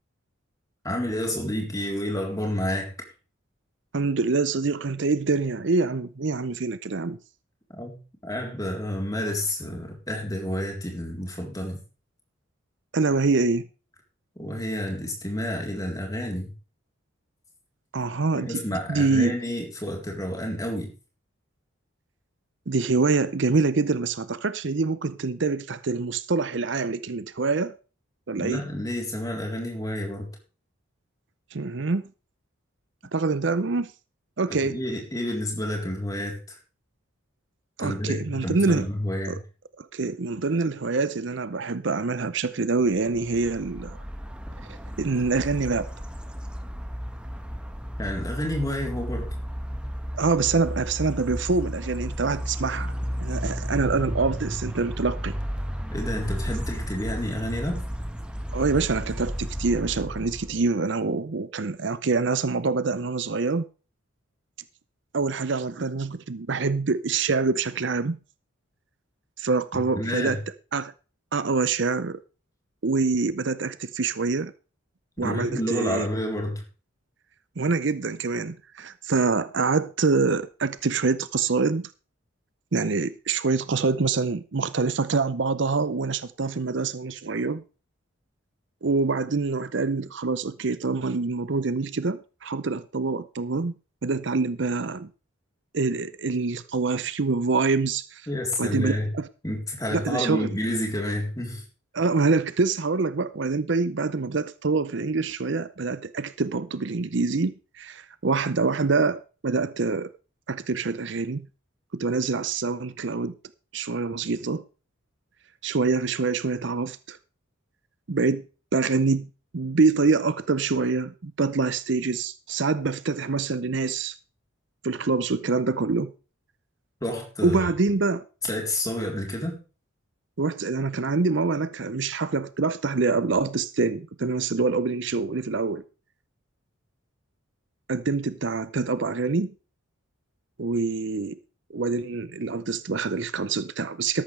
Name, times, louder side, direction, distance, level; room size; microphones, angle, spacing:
voice 1, 0.8-2.9 7.8-11.8 14.4-16.5 18.3-20.9 28.4-30.3 34.5-36.6 37.8-39.4 48.0-49.3 55.9-57.8 69.9-70.4 75.2-76.6 98.3-99.1 99.4-101.6 127.0-127.7 128.4-129.6, left 1 dB, 15° left, 3.7 m, -29 dB
voice 2, 3.9-7.2 12.9-13.6 17.9-18.6 18.9-19.3 22.7-27.7 28.3-28.6 31.5-32.0 33.1-33.9 34.4-34.8 37.8-38.9 39.3-39.4 39.8-44.0 44.7-45.9 50.2-52.9 53.2-55.4 58.5-63.6 65.1-68.2 69.4-70.4 70.7-70.9 71.3-72.2 72.8-74.5 75.2-76.1 77.6-81.9 82.7-87.6 88.8-93.7 94.0-95.1 95.7-98.3 98.6-99.3 99.9-100.5 101.9-110.1 110.5-111.5 111.9-113.3 113.7-114.6 115.6-117.2 118.1-118.4 118.7-124.2 124.8-126.1 127.4-128.2 130.4-135.8 137.9-139.5 140.6-141.4 141.7-144.2, right 4 dB, 60° right, 0.7 m, -25 dB
Birds sound pájaros, 43.1-60.7, equal, 5° right, 1.3 m, -33 dB
13.5 x 11.5 x 3.3 m
head